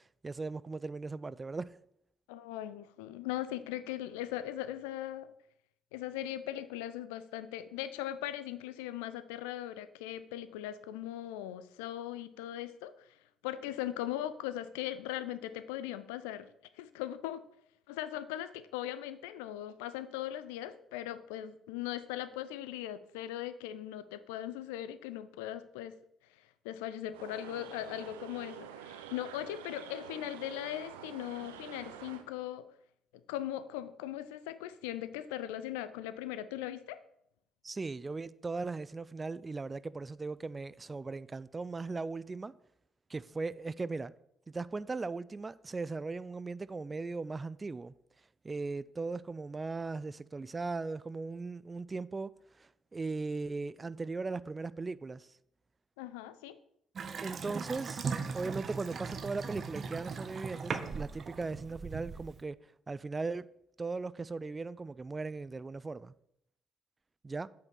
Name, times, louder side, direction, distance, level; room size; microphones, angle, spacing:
voice 1, 0.2-1.7 37.6-42.5 43.1-44.1 44.5-47.9 48.4-52.3 52.6-55.3 57.2-58.1 58.3-62.6 62.9-63.5 63.8-66.1 67.2-67.5, right 3 dB, 30° right, 0.4 m, -38 dB
voice 2, 2.3-5.3 5.9-13.1 13.4-16.5 16.7-17.4 17.9-25.9 26.3-32.7 33.3-37.0 56.0-56.6, left 12 dB, 75° left, 0.5 m, -39 dB
sound 1, 27.1-32.2, right 8 dB, 80° right, 0.6 m, -48 dB
Water tap faucet / Sink (filling or washing) / Bathtub (filling or washing), 57.0-62.4, right 5 dB, 45° right, 0.8 m, -39 dB
8.5 x 4.9 x 6.1 m
figure-of-eight pair, 45°, 0 cm